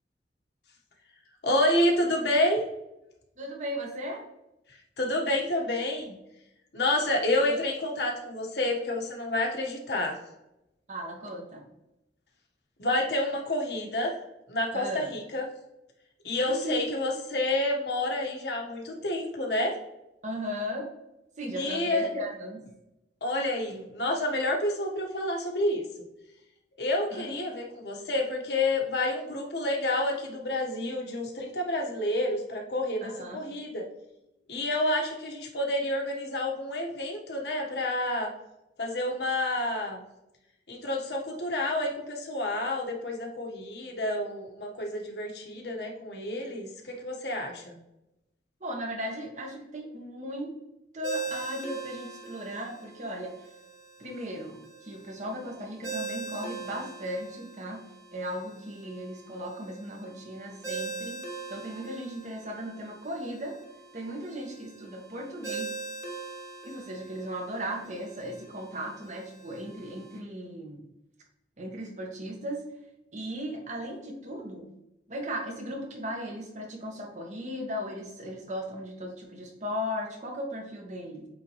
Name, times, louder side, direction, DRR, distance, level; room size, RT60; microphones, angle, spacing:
voice 1, 1.4-2.6 5.0-6.2 6.7-10.2 12.8-14.2 14.5-15.4 16.2-19.8 21.5-22.1 23.2-25.8 26.8-33.8 34.5-38.3 38.8-40.1 40.7-47.7, left 1 dB, 65° left, 0 dB, 1.3 m, -29 dB
voice 2, 3.4-4.2 7.5-7.6 10.9-11.6 14.7-15.1 16.4-16.8 20.2-20.9 21.4-22.6 27.1-27.4 33.0-33.5 48.6-50.5 50.9-53.5 54.0-57.8 58.1-63.6 63.9-65.7 66.6-70.8 71.6-72.6 73.1-74.7 75.1-81.3, equal, 45° right, 1 dB, 1.4 m, -37 dB
Ringtone, 51.0-70.2, right 4 dB, 20° right, 1.5 m, -42 dB
8.5 x 3.8 x 3.1 m, 0.89 s
head